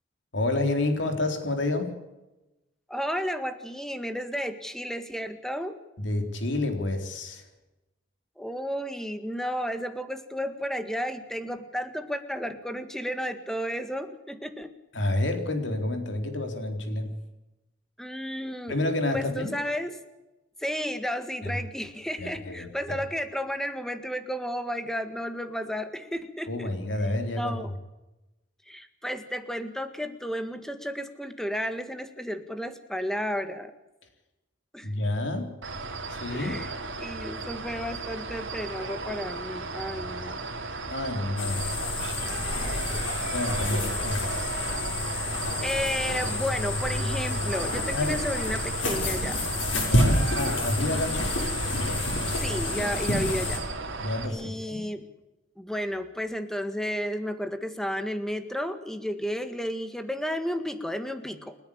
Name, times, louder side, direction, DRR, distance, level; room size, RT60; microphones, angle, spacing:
voice 1, 0.3-1.9 6.0-7.4 14.9-17.1 18.7-19.5 21.4-21.5 22.2-23.0 26.5-27.6 34.8-35.5 36.1-36.6 40.9-41.6 43.3-44.2 47.9-48.2 49.8-51.3 54.0-54.8, left 2 dB, 70° left, 5 dB, 3.9 m, -29 dB
voice 2, 2.9-5.8 8.4-14.7 18.0-18.8 19.1-20.0 20.6-26.7 27.3-27.7 28.7-33.7 34.7-34.9 36.3-36.7 37.0-40.5 42.7-43.0 45.6-49.4 52.3-53.6 54.3-55.1 55.6-61.6, equal, 5° left, 9 dB, 1.7 m, -32 dB
sound 1, 35.6-54.3, right 3 dB, 75° right, 3.6 m, -35 dB
sound 2, 41.4-53.6, left 2 dB, 85° left, 6.8 m, -29 dB
29.0 x 10.5 x 8.8 m, 1.0 s
head